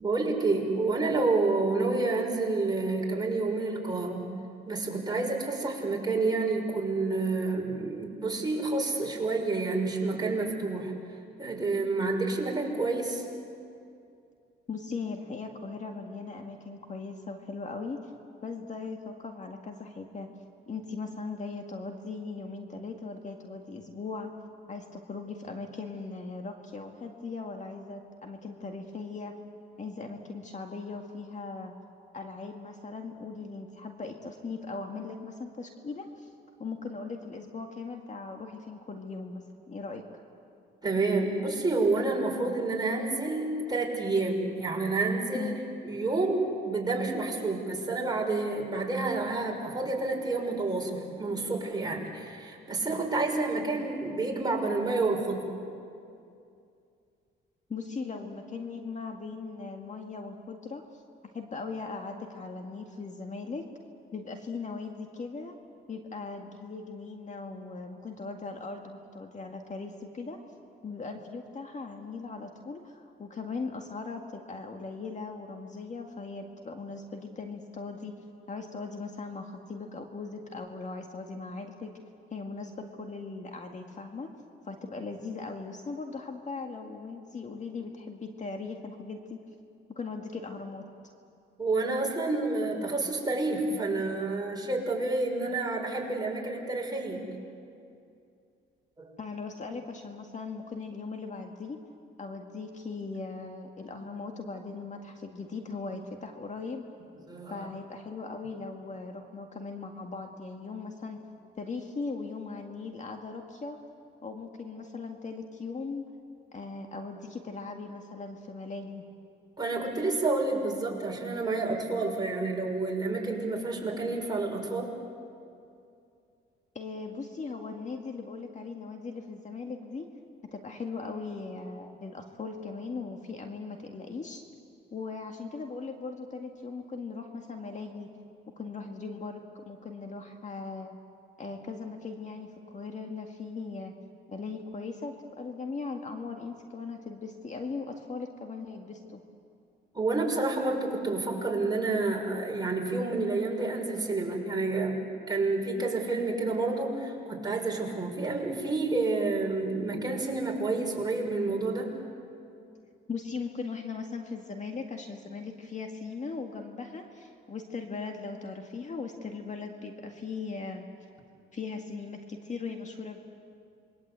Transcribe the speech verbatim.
باقول لِك إيه، هو أنا لو ناوية أنزل آه، كمان يومين القاهرة، بس كنت عايزة أتفسّح في مكان يعني يكون آه، بُصّي خاص شوية يعني مش مكان مفتوح، آآ ما عندكيش مكان كويس؟ بصي، هي الحقيقة القاهرة مليانة أماكن كويسة وحلوة قوي. بس ده يتوقف على كذا حاجة. انتي مثلا جاية تقعدي يومين تلاتة ولا جاية تقعدي أسبوع؟ عايز تخرجي في أماكن آه، راقية وهادية، ولا عايزة أماكن تاريخية؟ عايزة أماكن شعبية وفيها ألعاب؟ مثلا قولي لي انتي حابة ايه تصنيف، أو أعمل لك مثلا تشكيلة وممكن أقولك الأسبوع كامل تروحي فين كل يوم. مثلا ايه رأيك؟ تمام، بُصّي هو أنا المفروض إن أنا هانزل تلات أيام، يعني أنا هانزل يوم ب ده مش محسوب، بس أنا بعد بعدها هابقى فاضية تلات أيام متواصل من الصبح يعني، بس أنا كنت عايزة مكان بيجمع بين المَيّة والخضرة. بصي، لو المكان يجمع بين المية والخضرة، أحب أوي أقعدك على النيل في الزمالك. بيبقى فيه نوادي كده، بيبقى هي جنينة وممكن تقعدي على الأرض، ممكن تقعدي على كراسي وكده. بيبقى الفيو بتاعها على النيل على طول. وكمان أسعارها بتبقى قليلة ورمزية، فهي بتبقى مناسبة جدا انك تقعدي. لو عايز تقعدي مثلا مع خطيبك أو جوزك، أو لو عايز تقعدي مع عيلتك، هي مناسبة لكل الأعداد، فاهمة؟ فهتبقى لذيذة قوي. بس انا برضو حابة، لو انتي قوليلي بتحبي التاريخ الحاجات دي، ممكن اوديكي الاهرامات. وانا اصلا تخصص تاريخ، فانا شيء طبيعي ان انا بحب الاماكن التاريخيه. انا بسألك عشان مثلا ممكن اليوم اللي بعديه اوديكي آه، الاهرامات، وبعدين المتحف الجديد هو هيتفتح قريب. فهيبقى حلو قوي لو رحنا كمان مع بعض، يعني يوم مثلا تاريخي ويوم على النيل قاعدة راقية. او ممكن مثلا تالت يوم آه، اوديكي تلعبي مثلا في ملاهي. وانا كنت لسه اقول لك بالظبط، عشان انا معايا اطفال، فيعني لو الاماكن دي ما فيهاش مكان ينفع للاطفال. آه، بصي، هو النادي اللي بقولك عليه، النوادي اللي في الزمالك دي هتبقى حلوة قوي آه، للأطفال كمان، وفي أمان ما تقلقيش. وعشان كده بقولك برضو تالت يوم ممكن نروح مثلا ملاهي، ممكن نروح دريم بارك، ممكن نروح آه، آه، كذا مكان يعني في القاهرة هنا فيه آه، ملاهي كويسة، وبتبقى لجميع الأعمار. انت كمان هتتبسطي قوي وأطفالك كمان هيتبسطوا. هو انا بصراحه برضو كنت بفكر ان انا آه، يعني في يوم من الايام دي انزل سينما، يعني كان في كذا فيلم كده برضو كنت عايزه اشوفهم في أم- في آه، مكان سينما كويس قريب من الموضوع ده. بصي، ممكن واحنا مثلا في الزمالك، عشان الزمالك فيها سيما، وجنبها وسط البلد. لو تعرفيها وسط البلد بيبقى فيه فيها سينمات كتير وهي مشهورة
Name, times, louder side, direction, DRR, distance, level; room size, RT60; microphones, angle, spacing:
voice 1, 0.0-4.3 4.7-10.9 11.4-13.2 40.8-45.5 45.8-55.5 91.6-97.3 99.0-99.1 107.3-107.7 119.6-124.9 149.9-162.0, right 3 dB, 20° right, -1 dB, 6.1 m, -29 dB
voice 2, 14.7-18.1 18.4-20.3 20.7-24.3 24.7-29.3 29.8-31.7 32.1-36.3 36.6-40.0 45.3-45.6 57.7-61.0 61.3-63.6 64.1-65.5 65.9-70.4 70.8-78.1 78.5-81.9 82.3-84.3 84.7-89.4 89.9-90.8 99.2-101.8 102.2-106.8 107.5-111.2 111.6-113.8 114.2-116.0 116.5-119.0 126.8-130.1 130.5-134.4 134.9-138.1 138.6-141.0 141.4-143.9 144.3-149.2 163.1-170.8 171.5-173.2, left 4 dB, 35° left, 3 dB, 2.0 m, -39 dB
27.5 x 23.0 x 8.3 m, 2.5 s
cardioid pair, 90°, 20 cm